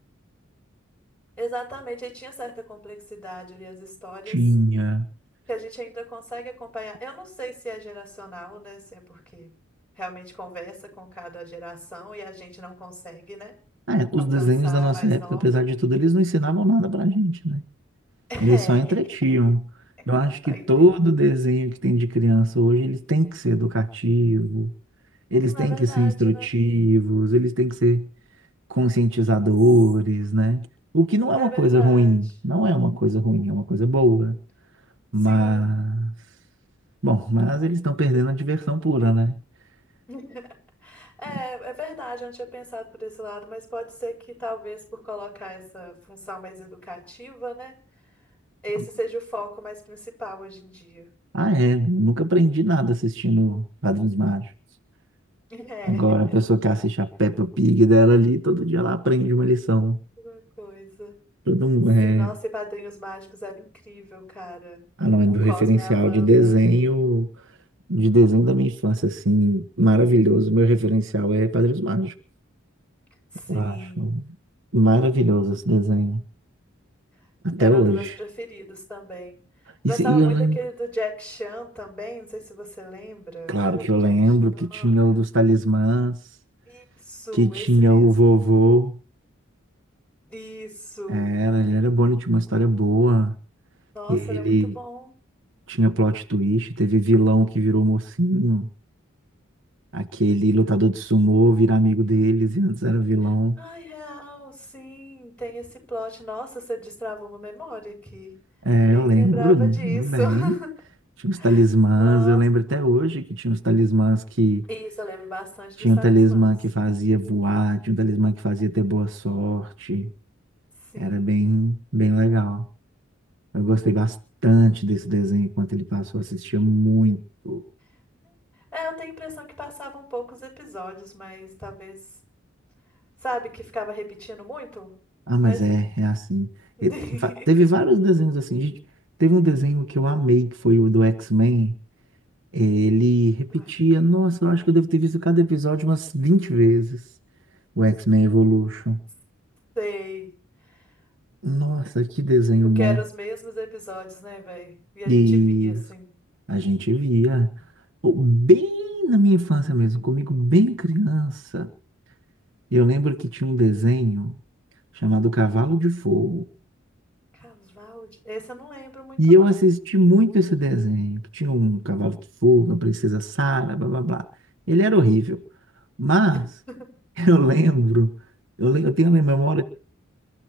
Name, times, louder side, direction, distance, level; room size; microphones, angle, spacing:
voice 1, 1.4-4.4 5.5-9.5 10.0-13.5 14.2-15.6 18.3-19.0 20.0-20.1 20.4-20.9 25.3-26.5 31.4-32.2 35.2-35.7 40.1-40.5 40.8-47.7 48.6-51.1 55.5-56.1 60.2-61.1 62.0-64.8 65.3-66.6 73.3-74.1 77.6-79.4 79.8-84.1 84.5-85.3 86.6-88.1 90.3-91.3 93.9-95.1 103.6-108.4 108.9-110.7 111.4-111.6 111.9-112.4 114.7-116.5 120.9-121.4 128.7-132.0 133.2-134.9 135.4-135.6 136.8-137.5 143.5-143.7 149.8-150.3 152.8-156.1 167.3-169.6 176.3-176.4 176.7-176.9, equal, 5° left, 8.0 m, -36 dB
voice 2, 4.3-5.1 13.9-17.6 18.4-19.6 20.1-24.7 25.3-28.1 28.7-30.7 30.9-34.4 35.1-36.1 37.0-39.3 51.3-54.5 55.9-60.0 61.5-62.3 65.0-67.3 67.9-72.1 73.5-74.2 74.7-76.2 77.4-78.1 79.8-80.6 83.5-86.2 87.3-89.0 91.1-93.3 94.1-94.8 95.7-98.7 99.9-103.6 108.6-110.5 111.2-114.6 115.8-120.1 121.0-122.6 123.5-124.1 124.4-127.2 127.4-127.6 135.3-136.5 136.8-136.9 137.2-138.8 139.2-141.7 142.5-147.0 147.8-149.0 151.4-153.0 155.1-155.8 156.5-157.5 158.0-161.7 162.7-164.3 165.0-166.5 169.2-174.2 174.7-175.4 176.0-176.5 177.2-178.1 178.6-179.6, right 1 dB, 65° right, 1.3 m, -20 dB
29.5 x 14.0 x 3.1 m
head